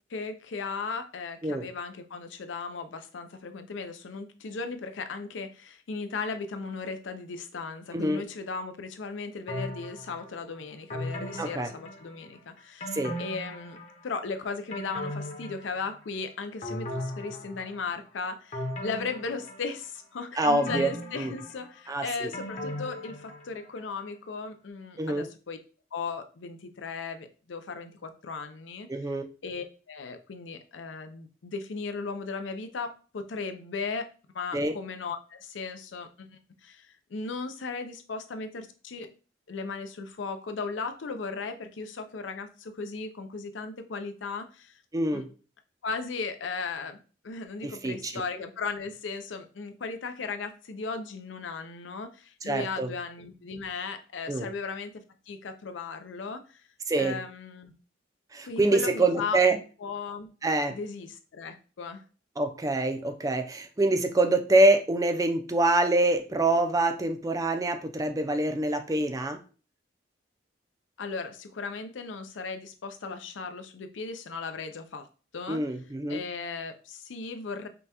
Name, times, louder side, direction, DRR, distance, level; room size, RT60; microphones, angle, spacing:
voice 1, 0.1-13.8 14.0-25.6 25.9-29.1 29.4-34.1 34.3-36.3 36.6-39.1 39.5-44.8 45.1-45.2 45.8-47.0 47.2-54.9 55.3-56.7 57.0-57.7 58.5-60.3 60.7-62.0 71.0-75.1 75.3-75.6 76.1-77.7, left 4 dB, 80° left, 8 dB, 0.5 m, -36 dB
voice 2, 7.9-8.2 11.4-11.7 12.9-13.2 20.4-21.3 21.9-22.1 25.0-25.3 28.9-29.2 34.5-34.7 44.9-45.3 47.6-48.1 52.4-52.9 54.3-54.5 56.9-57.2 58.3-59.6 60.4-60.8 62.4-69.4 75.5-76.2, right 2 dB, 20° right, 5 dB, 0.4 m, -25 dB
sound 1, 9.5-10.3 10.9-12.3 12.8-14.1 14.5-16.2 16.6-18.0 18.5-20.0 20.4-23.7 24.0-24.1, left 1 dB, 35° left, 0.8 m, -37 dB
5.3 x 2.2 x 2.8 m, 0.37 s
head